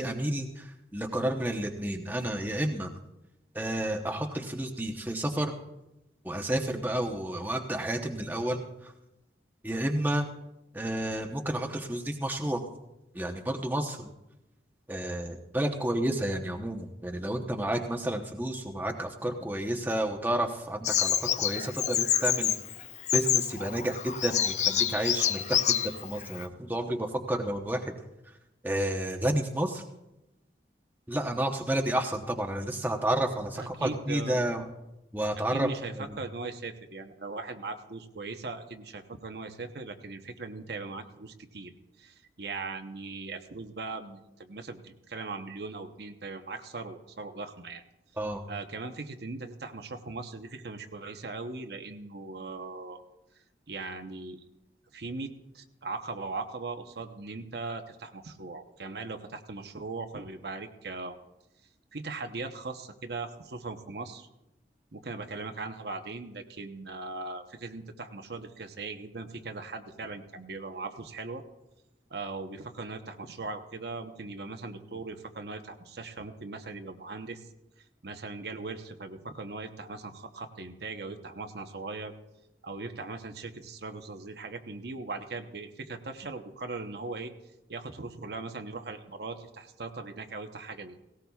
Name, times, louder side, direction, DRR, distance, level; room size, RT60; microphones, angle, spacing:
voice 1, 0.0-2.9 3.5-5.5 6.2-8.9 9.6-10.3 10.7-12.6 13.1-14.1 14.9-22.5 23.1-27.9 28.6-29.8 31.1-34.6 35.1-35.7 36.0-36.2 48.2-48.4, right 1 dB, 10° right, 2 dB, 0.9 m, -31 dB
Bird vocalization bird call bird song, 20.8-26.4, left 10 dB, 40° left, 0.4 m, -28 dB
voice 2, 33.5-34.4 35.5-41.7 42.0-47.8 48.5-53.0 53.7-54.4 54.9-61.2 61.9-64.3 64.9-71.4 72.1-77.5 78.0-82.1 82.6-87.3 87.7-91.0, right 3 dB, 65° right, 6 dB, 0.9 m, -39 dB
18.0 x 17.5 x 2.4 m, 0.92 s
head